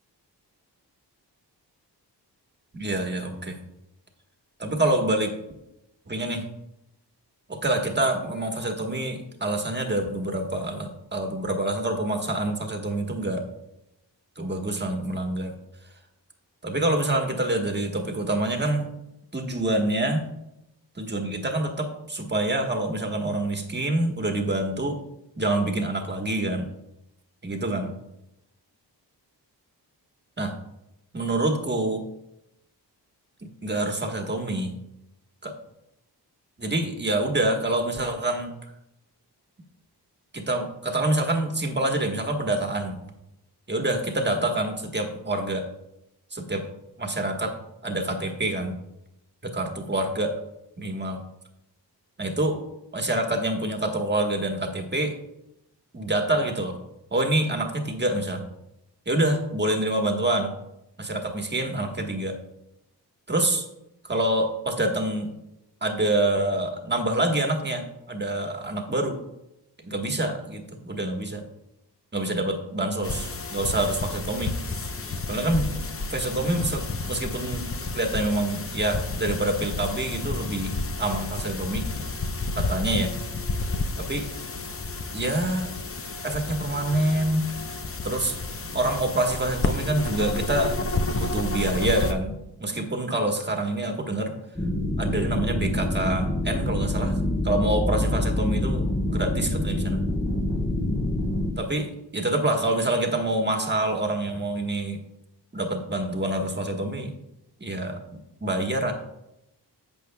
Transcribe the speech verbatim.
Iya, iya, oke. Tapi kalau balik topiknya nih, oke lah kita ngomong vasektomi, alasannya ada beberapa ala- eh, beberapa alasan kalau pemaksaan vasektomi itu nggak nggak bagus lah, melanggar. Tapi kalau misalnya kita lihat dari topik utamanya kan tujuannya tujuan kita kan tetap supaya kalau misalkan orang miskin udah dibantu jangan bikin anak lagi kan, kayak gitu kan. Nah, menurutku nggak harus vasektomi. Ka- Jadi ya udah kalau misalkan kita katakan misalkan simpel aja deh, misalkan pendataan. Ya udah kita datakan setiap warga, setiap masyarakat ada K T P kan, ada kartu keluarga minimal. Nah itu masyarakat yang punya kartu keluarga dan K T P data gitu loh. Oh ini anaknya tiga misal. Ya udah boleh nerima bantuan. Masyarakat miskin anaknya tiga. Terus kalau pas datang ada nambah lagi anaknya, ada anak baru, nggak bisa gitu, udah nggak bisa, nggak bisa dapat bansos, nggak usah harus vasektomi. Karena kan vasektomi meskipun kelihatannya memang ya daripada pil K B gitu lebih aman vasektomi katanya ya, tapi ya efeknya permanen. Terus orang operasi vasektomi kan juga kita butuh biaya kan, meskipun kalau sekarang ini aku dengar ada namanya B K K N kalau nggak salah, kalau mau operasi vasektomi itu gratis katanya di sana. Tapi ya tetaplah kalau misalnya kita mau masal orang yang mau ini dapat bantuan harus vasektomi, ya bayar.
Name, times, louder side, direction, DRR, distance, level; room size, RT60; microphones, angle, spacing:
voice 1, 2.7-3.6 4.6-5.3 6.1-6.4 7.5-13.4 14.4-15.5 16.6-18.9 19.3-20.2 21.0-25.0 25.4-26.7 27.4-28.0 30.4-30.5 31.1-32.0 33.4-34.7 35.4-35.5 36.6-38.5 40.3-43.1 43.7-45.6 46.3-46.6 47.0-47.6 47.8-48.8 49.4-50.4 50.8-51.2 52.2-52.6 52.9-55.1 55.9-56.8 57.1-58.5 59.1-60.5 61.0-62.4 63.3-63.7 64.0-65.3 65.8-69.2 69.8-71.4 72.1-74.5 75.3-75.7 76.1-77.6 77.9-81.8 82.6-83.1 84.0-84.3 85.1-85.7 86.2-87.6 88.0-88.4 88.7-90.8 91.1-92.3 92.6-94.3 95.0-97.2 97.4-100.0 101.6-105.0 105.5-107.1 107.6-108.9, right 1 dB, 25° right, 3 dB, 1.3 m, -26 dB
sound 1, 73.0-92.1, left 3 dB, 35° left, 0.7 m, -31 dB
sound 2, 94.5-101.5, left 1 dB, 15° left, 2.0 m, -26 dB
11.5 x 7.9 x 2.3 m, 0.86 s
wide cardioid pair, 90°, 41 cm